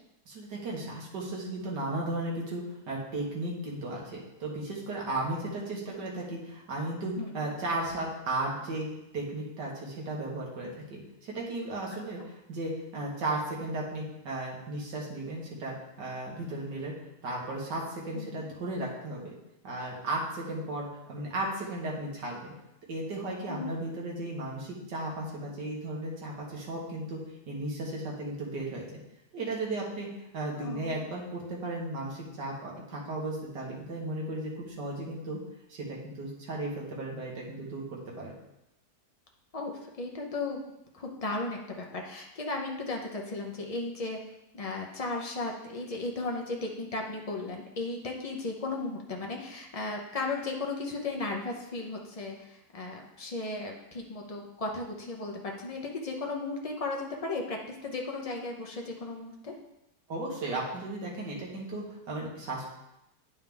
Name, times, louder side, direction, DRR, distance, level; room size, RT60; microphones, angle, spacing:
voice 1, 0.3-8.9 9.1-16.9 17.2-19.3 19.6-22.5 22.9-27.2 27.5-29.0 29.3-35.4 35.7-38.3 60.1-62.7, right 2 dB, 75° right, -3 dB, 2.1 m, -35 dB
voice 2, 30.6-31.0 39.5-40.6 40.9-44.2 44.5-59.5, left 3 dB, 35° left, 1 dB, 0.6 m, -35 dB
9.2 x 4.7 x 3.5 m, 0.88 s
omnidirectional pair, 1.8 m